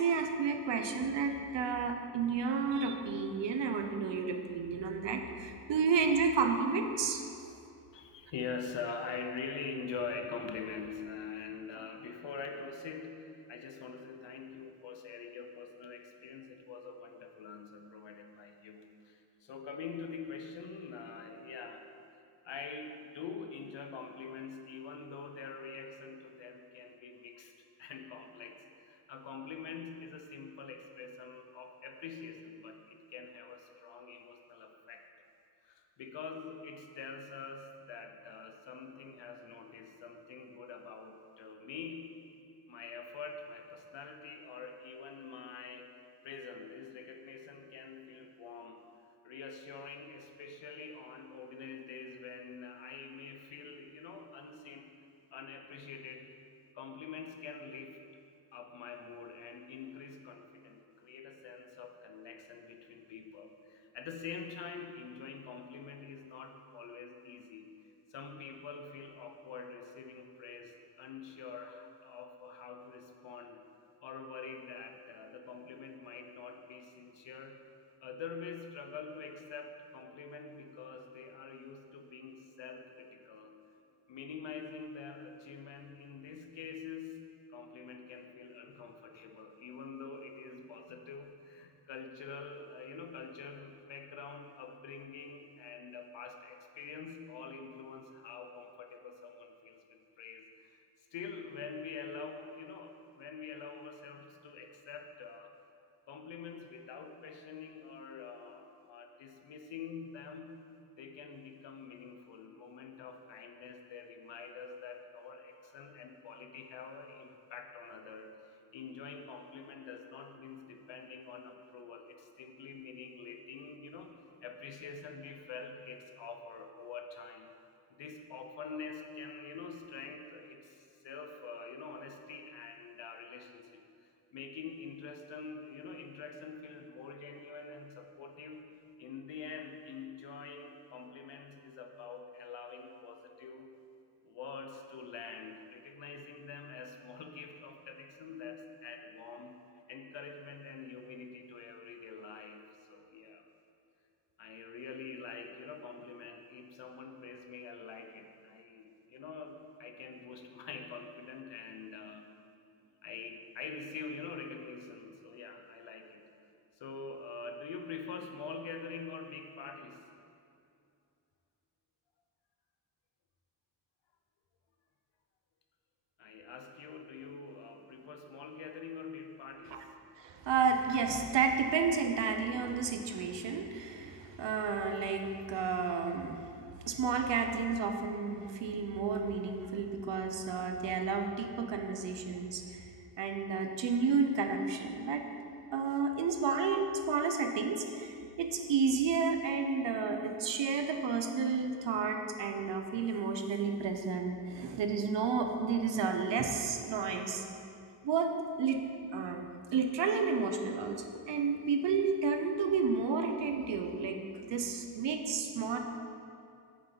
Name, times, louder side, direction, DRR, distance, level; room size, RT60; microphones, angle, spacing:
voice 1, 0.0-7.2 179.7-179.8 180.2-186.5 186.8-192.9 193.2-195.2 195.7-207.4 208.0-208.8 209.1-215.8, right 5 dB, 70° right, 6 dB, 0.8 m, -31 dB
voice 2, 7.9-21.9 22.4-27.5 27.8-35.0 35.6-42.1 42.7-46.0 46.2-48.8 49.2-55.0 55.3-56.3 56.7-58.1 58.5-67.7 68.1-73.6 74.0-77.7 78.0-83.6 84.1-100.8 101.1-105.5 106.1-110.6 111.0-124.1 124.4-127.5 127.9-133.8 134.3-138.7 139.0-143.8 144.2-152.6 152.9-153.5 154.4-162.3 163.0-166.3 166.8-170.0 176.2-179.9, left 5 dB, 70° left, 5 dB, 0.8 m, -46 dB
8.7 x 6.7 x 4.0 m, 2.5 s
wide cardioid pair, 135°, 44 cm